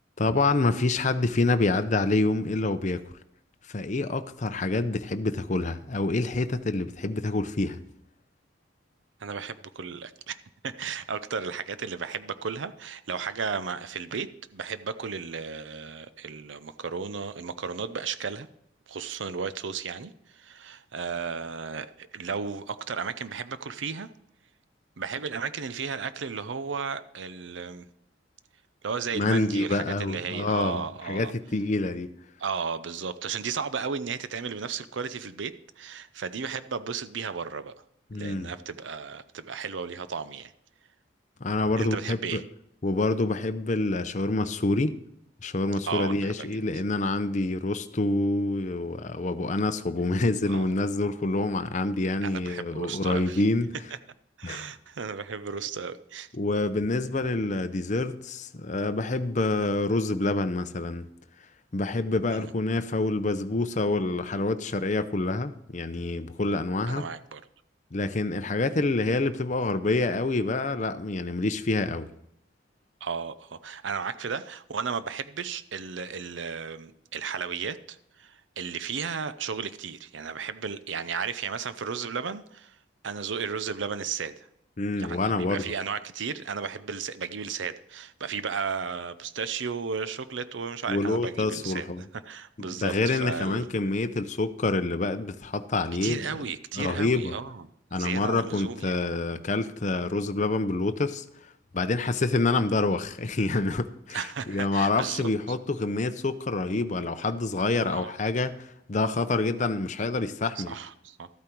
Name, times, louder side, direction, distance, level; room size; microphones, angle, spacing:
voice 1, 0.2-3.0 3.7-7.8 29.1-32.1 38.1-38.5 41.4-42.4 42.8-44.9 45.4-53.8 54.4-54.7 56.3-61.1 61.7-67.1 67.9-72.1 84.8-85.7 90.9-92.0 92.8-96.4 96.8-97.3 97.9-101.2 101.7-110.7, left 2 dB, 40° left, 0.6 m, -27 dB
voice 2, 9.2-10.4 10.6-18.5 18.9-24.1 25.0-27.8 28.8-31.3 32.4-37.7 38.1-40.5 41.8-42.4 45.9-46.5 50.5-50.8 52.2-53.4 54.4-56.3 62.3-62.4 66.9-67.4 73.0-82.7 83.0-84.5 85.0-91.9 92.2-93.7 96.0-97.6 97.9-99.0 104.1-105.3 107.9-108.1 110.6-111.3, right 5 dB, 80° right, 0.6 m, -34 dB
13.0 x 8.6 x 4.6 m
head